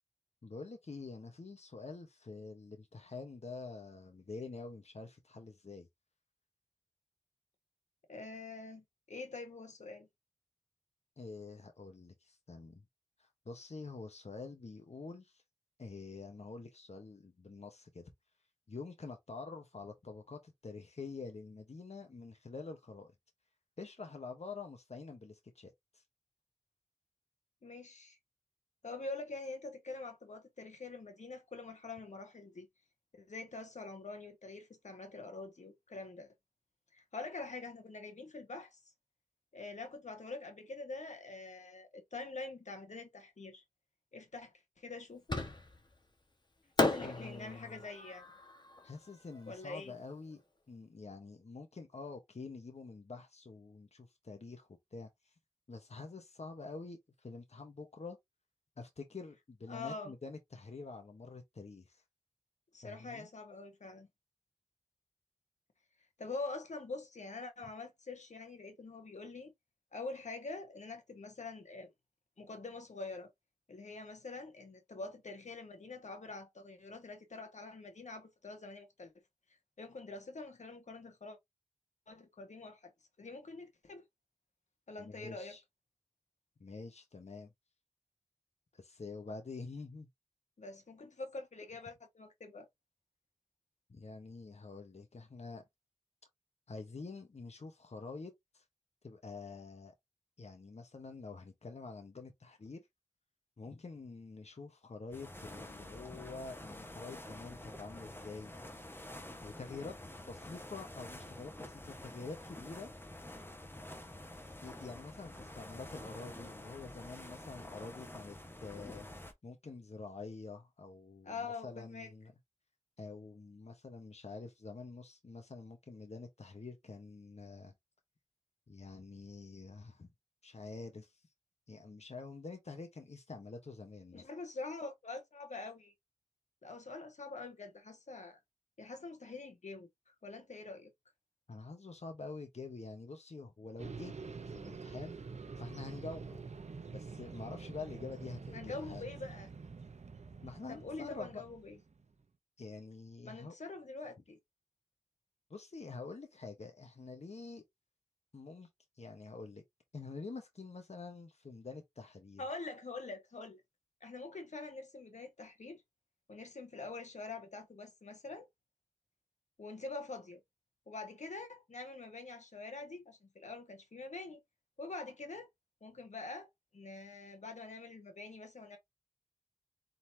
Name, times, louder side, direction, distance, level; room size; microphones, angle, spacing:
voice 1, 0.4-5.9 11.2-12.8 13.2-15.4 15.8-18.1 18.7-23.1 23.8-26.0 47.0-47.8 48.8-50.4 50.7-55.3 55.7-58.2 58.8-62.0 62.8-63.3 85.0-85.6 86.6-87.5 88.7-90.1 93.9-95.6 96.7-98.6 99.0-99.9 100.4-102.9 103.6-108.6 109.4-110.0 110.3-112.9 114.6-119.1 119.4-122.3 123.0-127.7 128.7-130.1 130.4-131.2 131.7-134.3 141.5-144.1 144.5-145.1 145.6-146.4 146.9-149.0 150.4-151.4 152.6-153.5 155.5-157.6 158.3-158.7 159.0-159.6 159.9-162.5, left 4 dB, 65° left, 1.0 m, -47 dB
voice 2, 8.1-10.1 27.6-28.2 28.8-32.7 33.2-36.3 36.9-38.8 39.5-43.6 44.1-45.5 46.8-48.3 49.5-49.9 59.7-60.1 62.7-64.1 66.2-69.5 69.9-71.9 72.4-73.3 73.7-79.1 79.8-81.4 82.1-82.9 83.2-84.0 84.9-85.6 90.6-92.7 121.2-122.1 134.1-135.9 136.6-138.4 138.8-140.9 148.5-149.5 150.7-151.8 153.2-154.4 162.4-163.6 164.0-165.8 166.3-168.5 169.6-170.4 170.9-174.4 174.8-175.5 175.8-178.8, left 3 dB, 85° left, 1.4 m, -45 dB
Fireworks, 45.3-46.0 46.8-49.9, left 2 dB, 40° left, 1.3 m, -36 dB
sound 1, 105.1-119.3, left 1 dB, 20° left, 1.1 m, -48 dB
sound 2, 143.8-152.1, right 4 dB, 70° right, 0.7 m, -47 dB
4.4 x 4.0 x 2.7 m
wide cardioid pair, 50°, 12 cm